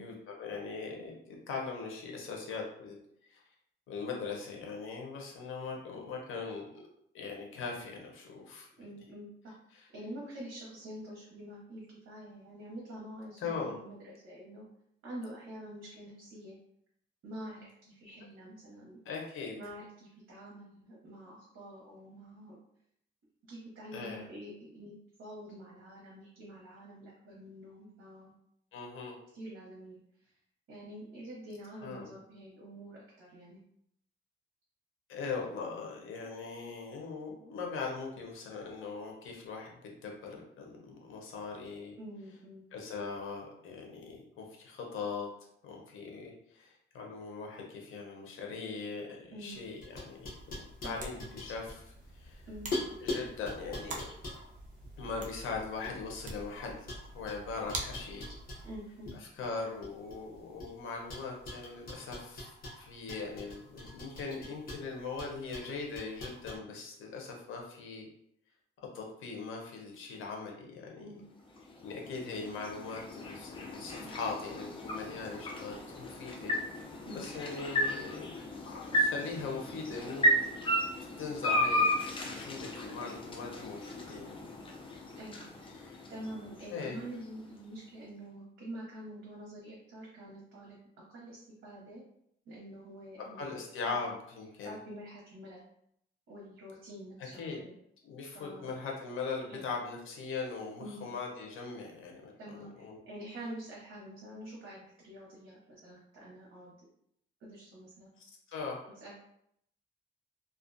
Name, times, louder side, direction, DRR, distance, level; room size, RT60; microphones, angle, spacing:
voice 1, 0.0-3.4 3.9-6.8 7.1-8.7 9.7-9.9 13.4-13.8 19.0-19.6 23.9-24.3 28.7-29.1 31.8-32.1 35.1-41.9 42.7-45.3 45.6-52.5 53.0-54.1 55.0-56.9 57.1-58.3 59.1-68.1 68.8-71.2 71.8-78.3 78.7-80.4 81.2-84.5 85.7-86.0 86.7-87.0 93.3-94.8 97.3-97.6 98.0-103.0 108.2-108.8, left 4 dB, 85° left, 0 dB, 0.6 m, -40 dB
voice 2, 8.8-14.6 15.0-16.6 17.2-19.0 19.6-22.6 23.4-24.9 25.2-28.3 29.3-30.3 30.7-33.6 42.0-42.6 49.3-49.6 50.8-51.2 52.5-52.8 58.6-59.1 71.0-71.2 77.0-77.3 85.1-85.4 86.1-90.8 91.1-92.0 92.5-93.5 93.8-94.0 94.6-95.6 96.3-97.7 98.3-98.7 99.5-99.6 100.8-101.0 102.4-106.7 107.4-108.1 109.0-109.2, right 1 dB, 75° right, -4 dB, 0.7 m, -47 dB
sound 1, 49.5-52.3 52.7-56.4 56.9-59.2 59.4-60.7 61.1-66.6, left 2 dB, 45° left, 0.7 m, -42 dB
sound 2, 50.3-58.8, right 2 dB, 40° right, 0.5 m, -46 dB
sound 3, 71.4-87.6, equal, 25° left, 0.4 m, -34 dB
2.4 x 2.1 x 2.5 m, 0.73 s
cardioid pair, 140°, 21 cm